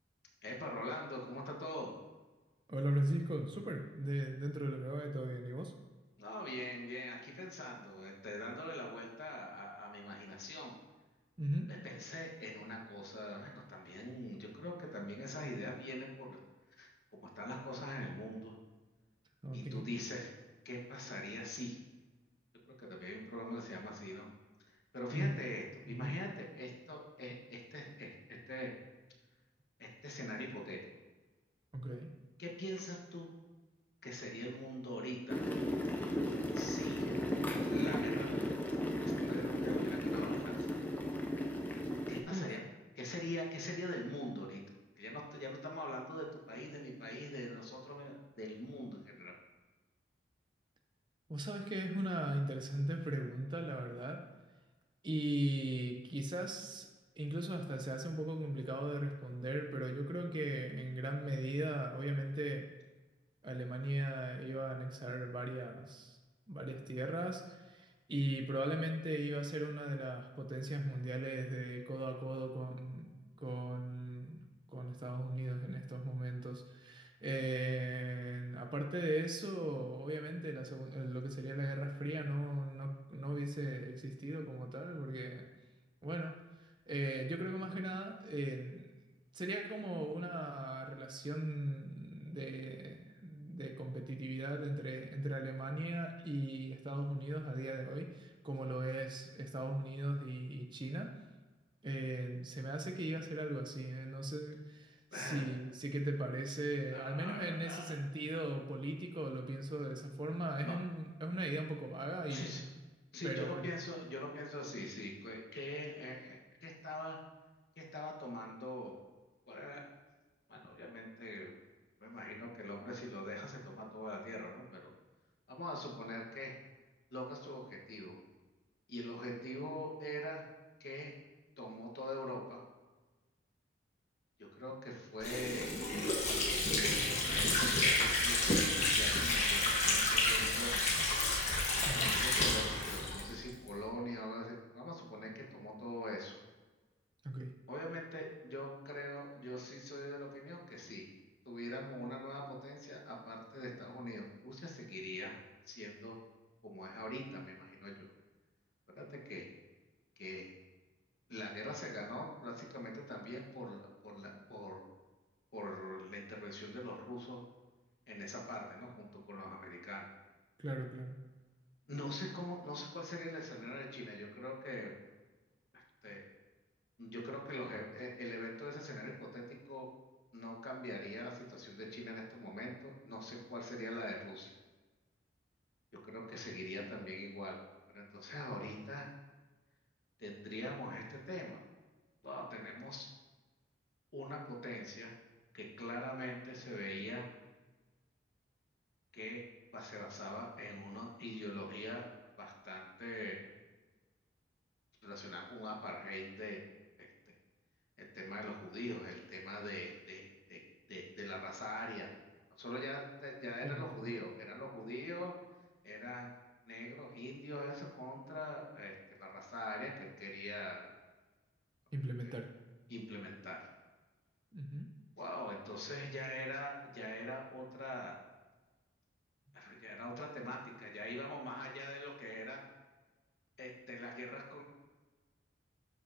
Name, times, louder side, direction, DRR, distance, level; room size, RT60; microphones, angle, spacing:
voice 1, 0.4-1.9 6.2-10.7 11.7-16.4 16.8-18.5 19.5-20.3 20.6-21.8 22.7-24.3 24.9-28.7 29.8-30.8 32.4-33.3 34.0-35.4 36.5-37.1 37.6-38.4 39.0-40.7 42.1-42.6 42.9-44.6 45.0-49.3 105.1-105.5 106.9-108.0 110.6-110.8 112.3-112.6 113.1-117.2 117.8-119.0 119.5-119.9 120.5-121.6 122.0-124.9 125.5-126.5 127.1-128.2 128.9-130.5 130.8-131.1 131.6-132.6 134.6-135.7 136.2-140.9 141.7-146.3 147.7-151.1 151.4-155.4 155.7-156.2 156.6-158.1 158.9-159.5 160.2-160.5 161.3-164.8 165.5-167.4 168.1-170.1 171.9-175.0 175.7-176.2 177.0-179.9 180.3-184.5 186.0-187.6 187.9-189.1 190.2-191.6 192.2-193.1 194.1-195.1 195.5-197.3 199.1-199.4 199.7-202.1 202.4-203.4 205.0-206.6 207.0-207.3 208.0-210.6 210.9-212.1 212.6-215.3 215.8-216.3 216.7-220.9 222.2-222.3 222.9-223.7 225.2-228.2 229.5-232.6 233.6-234.6, left 1 dB, 65° left, 0 dB, 1.4 m, -44 dB
voice 2, 2.7-5.7 11.4-11.7 19.4-19.8 25.1-25.4 25.8-26.1 31.7-32.1 42.3-42.5 51.3-54.2 55.0-56.9 57.2-62.7 63.4-66.2 66.5-74.4 74.7-85.5 86.0-86.3 86.6-88.9 89.3-101.1 101.8-112.6 113.2-113.7 141.8-142.1 147.2-147.5 170.6-171.2 213.6-214.1 221.9-222.5 224.5-224.9, right 1 dB, 25° right, 4 dB, 0.7 m, -39 dB
sound 1, 35.3-42.2, equal, 10° left, 0.5 m, -36 dB
Water / Sink (filling or washing), 135.2-143.8, left 2 dB, 40° left, 1.4 m, -31 dB
12.0 x 5.3 x 2.8 m, 1.2 s
head